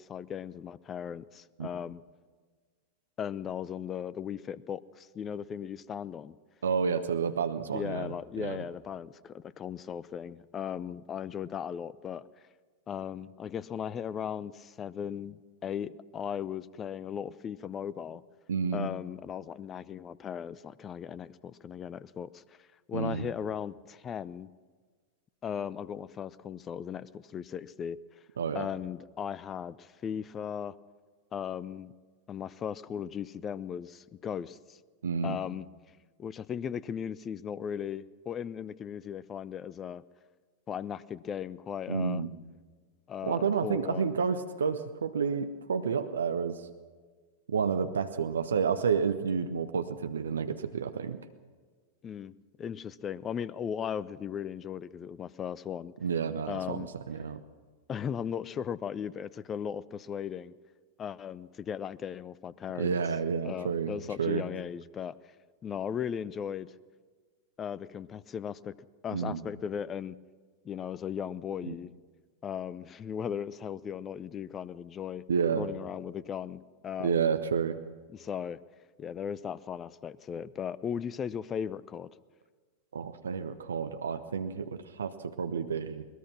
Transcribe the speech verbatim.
side games with my parents. Um, and I was on the, the Wii Fit box, you know, the thing that you stand on. Oh yeah, so the balance one. Yeah, like yeah, yeah, the balance, the console thing. Um, I enjoyed that a lot, but um, I guess when I hit around seven, eight, I was playing a lot of FIFA Mobile, mm. um, and I was like nagging my parents, like, "Can I get an Xbox? Can I get an Xbox?" When mm. I hit around ten, um, I got my first console. It was an Xbox three sixty, oh, yeah. and I had FIFA, um, and my first Call of Duty then was Ghosts. Mm. Um, which I think in the community is not really, or in, in the community they find it as a quite a knackered game, quite a. Mm. Uh, well, I don't know. I think I think Ghosts Ghosts is probably probably up there as one of the better ones. I'll say I'll say it is viewed more positively than negatively, I think. Mm, interesting. Well, I mean, oh, I obviously really enjoyed it because it was my first one. Yeah, no, that's um, what I'm saying. Yeah. And I'm not sure about you, but it took a lot of persuading um, to get that game off my parents. Yeah, yeah, uh, true, at such true. a young age, but. No, I really enjoyed uh, the competitive aspect mm. aspect of it, and you know, as a young boy, you, um, whether it's healthy or not, you do kind of enjoy yeah. running around with a gun. Um, yeah, true. So yeah, there is that fun aspect to it. But what would you say is your favorite C O D? Oh, favorite C O D? I think it would have to probably be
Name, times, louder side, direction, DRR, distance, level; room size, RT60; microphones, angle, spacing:
voice 1, 0.0-2.0 3.2-6.4 7.7-12.3 12.9-18.2 18.7-22.6 22.9-24.5 25.4-28.0 28.5-30.8 31.3-31.9 32.3-34.8 35.2-35.7 36.2-40.0 40.7-42.2 43.1-44.2 52.0-55.9 56.5-56.9 57.9-60.5 61.0-63.0 63.4-65.2 65.6-66.8 67.6-68.7 69.0-70.2 70.6-71.9 72.4-75.2 75.5-77.2 78.1-78.6 79.0-82.1, left 8 dB, 25° left, 20 dB, 0.6 m, -37 dB
voice 2, 6.6-8.1 8.4-8.6 18.5-18.9 22.9-23.3 28.4-28.7 35.0-35.4 41.9-42.3 43.2-46.7 47.5-51.2 56.0-57.4 62.8-64.4 69.1-69.4 71.7-71.8 75.3-75.7 77.0-77.8 82.9-86.1, right 6 dB, 70° right, 9 dB, 0.8 m, -30 dB
22.5 x 20.0 x 6.1 m, 1.5 s
figure-of-eight pair, 90°, 0 cm